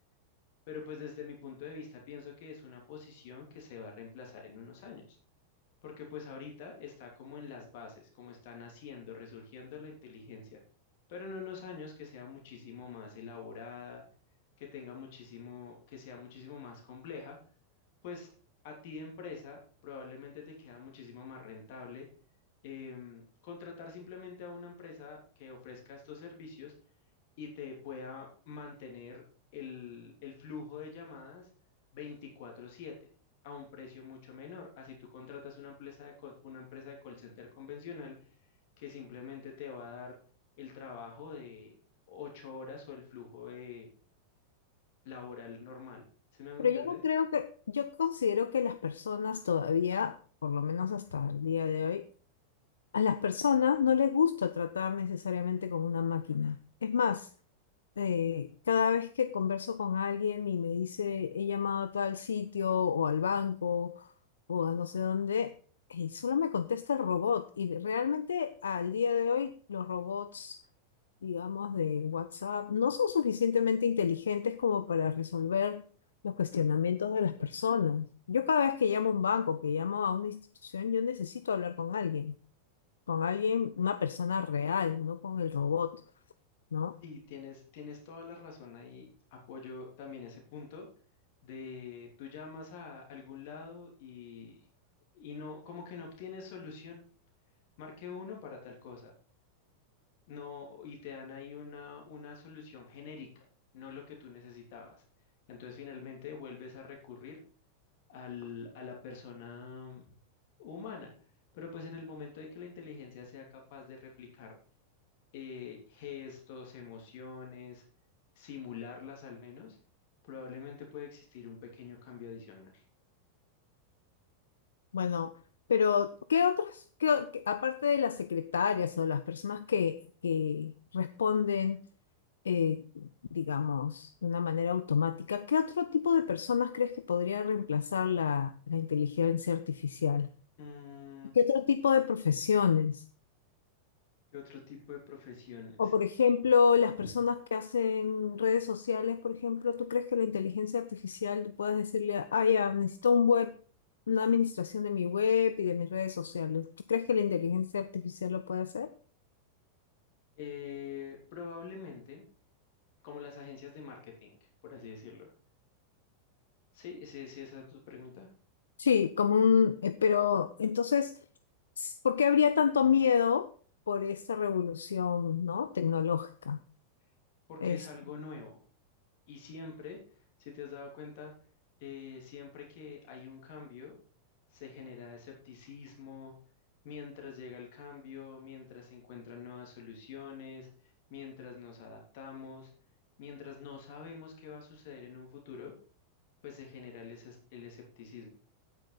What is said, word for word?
Pero pues desde mi punto de vista pienso que es una posición que se va a reemplazar en unos años. Porque pues ahorita está como en las bases, como está naciendo, resurgiendo la inteligencia. Pero en unos años que sea muchísimo más elaborada, que tenga muchísimo, que sea muchísimo más compleja, pues a ti de empresa probablemente te queda muchísimo más rentable eh, contratar simplemente a una empresa que ofrezca estos servicios y te pueda mantener el, el flujo de llamadas veinticuatro siete a un precio mucho menor. Así tú contratas una empresa de, una empresa de call center convencional que simplemente te va a dar el trabajo de ocho horas o el flujo de laboral normal. ¿Se me va a Pero yo no entender? creo que, yo considero que las personas todavía, por lo menos hasta el día de hoy, a las personas no les gusta tratar necesariamente como una máquina. Es más, eh, cada vez que converso con alguien y me dice he llamado a tal sitio o al banco o a no sé dónde, eh, solo me contesta el robot. Y realmente al día de hoy los robots, digamos, de WhatsApp no son suficientemente inteligentes como para resolver los cuestionamientos de las personas. Yo cada vez que llamo a un banco, que llamo a una institución, yo necesito hablar con alguien, con alguien, una persona real, no con el robot, ¿no? Y tienes, tienes toda la razón ahí, apoyo también ese punto de tú llamas a algún lado y, y no, como que no obtienes solución. Marque uno para tal cosa. No, y te dan ahí una, una solución genérica, no lo que tú necesitabas. Entonces finalmente vuelves a recurrir al- a la persona humana. Pero pues en el momento de que la inteligencia sea capaz de replicar eh, gestos, emociones, simularlas al menos, probablemente puede existir un pequeño cambio adicional. Bueno, pero ¿qué otros, qué o- qué- aparte de las secretarias o las personas que, que responden, eh, digamos, de una manera automática, ¿qué otro tipo de personas crees que podría reemplazar la, la inteligencia artificial? Mm, ¿Qué otro tipo de profesiones? ¿qué otro tipo de O profesiones? por ejemplo, las personas que hacen redes sociales, por ejemplo, ¿tú crees que la inteligencia artificial puedes decirle, ah, ya, necesito un web, una administración de mi web y de mis redes sociales? ¿Tú crees que la inteligencia artificial lo puede hacer? Eh, probablemente como las agencias de marketing, por así decirlo. Sí, sí, sí, esa es tu pregunta. Sí, como un, eh, pero entonces, ¿por qué habría tanto miedo por esta revolución, ¿no? Tecnológica? Porque es Es, algo nuevo. Y siempre, si te has dado cuenta, eh, siempre que hay un cambio, se genera escepticismo, mientras llega el cambio, mientras se encuentran nuevas soluciones, mientras nos adaptamos, mientras no sabemos qué va a suceder en un futuro, pues se genera el, esces- el escepticismo.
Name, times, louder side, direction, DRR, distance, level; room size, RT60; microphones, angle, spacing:
voice 1, 0.7-5.2 5.8-10.6 11.1-14.0 14.6-17.4 18.0-18.3 18.6-22.1 22.6-26.7 27.4-29.2 29.5-31.5 31.9-33.1 33.4-38.2 38.8-40.2 40.6-41.7 42.1-43.9 45.0-46.0 46.3-47.0 87.0-90.9 91.4-94.6 95.1-97.1 97.8-99.1 100.3-103.3 103.7-105.0 105.5-107.4 108.1-110.1 110.6-111.1 111.5-114.6 115.3-117.8 118.4-119.8 120.2-122.8 140.6-141.4 144.3-145.9 160.4-162.3 163.0-164.4 164.6-165.3 166.7-168.3 177.5-178.6 179.3-180.0 180.4-181.3 181.8-184.0 184.5-186.3 186.8-190.7 191.1-192.7 193.2-195.7 196.4-198.3, left 6 dB, 50° left, 1 dB, 2.9 m, -45 dB
voice 2, 46.6-50.2 50.4-52.0 52.9-57.3 58.0-64.1 64.5-65.5 65.9-70.6 71.2-75.8 76.2-82.4 83.1-85.9 86.7-86.9 124.9-125.3 125.7-130.0 130.2-131.8 132.4-140.3 141.3-143.0 145.8-153.5 154.1-158.9 168.8-171.1 171.8-173.5 173.9-176.6 177.6-177.9, left 7 dB, 70° left, 13 dB, 0.4 m, -29 dB
9.2 x 9.1 x 4.1 m, 0.42 s
figure-of-eight pair, 90°, 0 cm